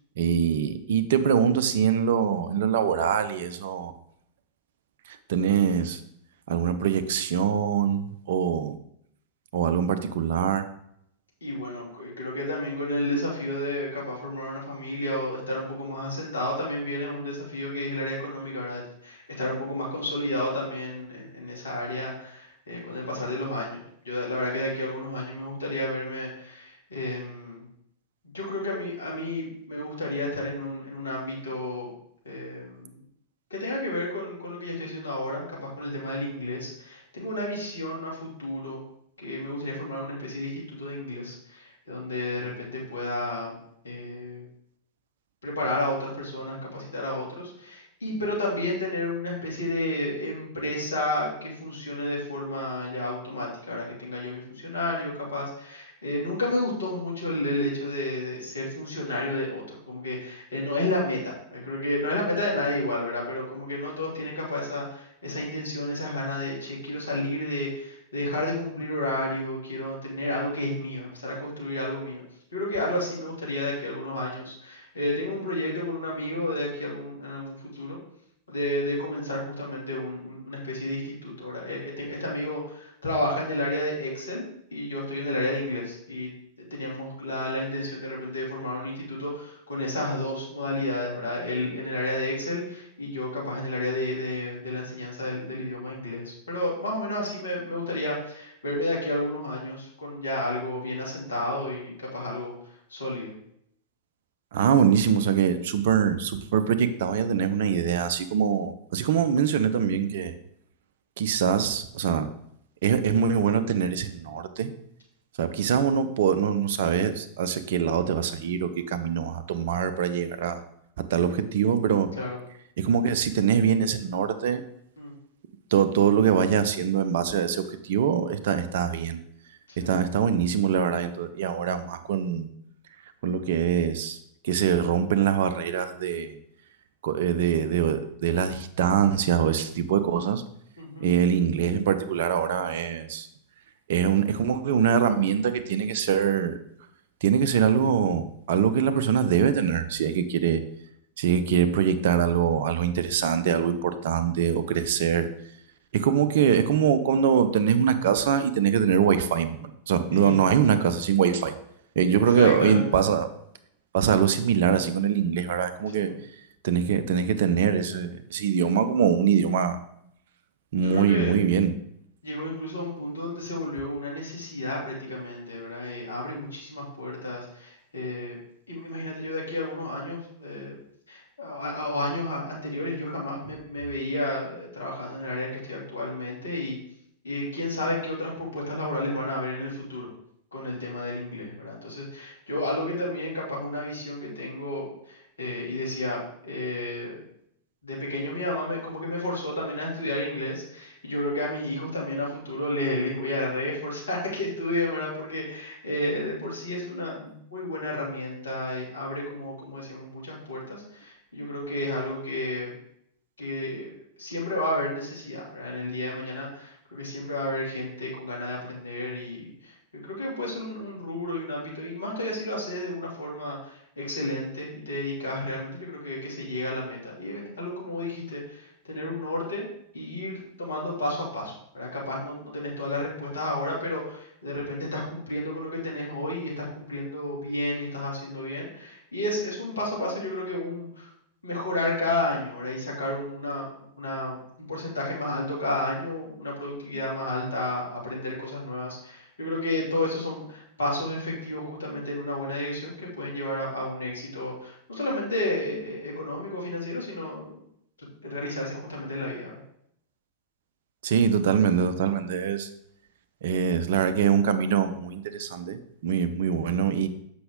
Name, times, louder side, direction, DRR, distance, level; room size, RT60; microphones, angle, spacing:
voice 1, 0.2-3.9 5.1-6.0 6.5-8.8 9.5-10.7 104.5-110.3 111.2-112.3 112.8-114.7 115.4-120.6 121.0-122.1 122.8-124.6 125.7-129.2 129.8-132.5 133.2-134.2 134.4-136.4 137.0-140.4 141.0-143.3 143.9-146.6 147.2-150.6 151.2-155.3 155.9-161.5 162.0-163.3 163.9-166.1 166.6-169.8 170.7-171.7 261.0-262.7 263.4-267.1, right 8 dB, 60° right, 11 dB, 0.6 m, -23 dB
voice 2, 11.4-27.7 28.2-31.9 32.2-33.0 33.5-38.8 39.2-43.6 43.8-44.4 45.4-72.2 72.5-78.0 78.5-84.4 84.7-86.3 86.7-102.5 102.9-103.3 122.2-122.4 125.0-125.1 129.7-130.0 140.8-141.1 160.1-160.4 162.2-163.0 166.0-166.2 170.8-171.4 172.2-178.4 178.7-180.7 181.1-186.8 187.2-190.1 190.5-197.2 197.8-212.8 213.4-219.7 220.0-229.7 229.9-241.1 241.4-257.5 258.2-259.6, left 1 dB, 70° left, -4 dB, 2.8 m, -31 dB
7.9 x 6.0 x 3.7 m, 0.71 s
figure-of-eight pair, 90°, 0 cm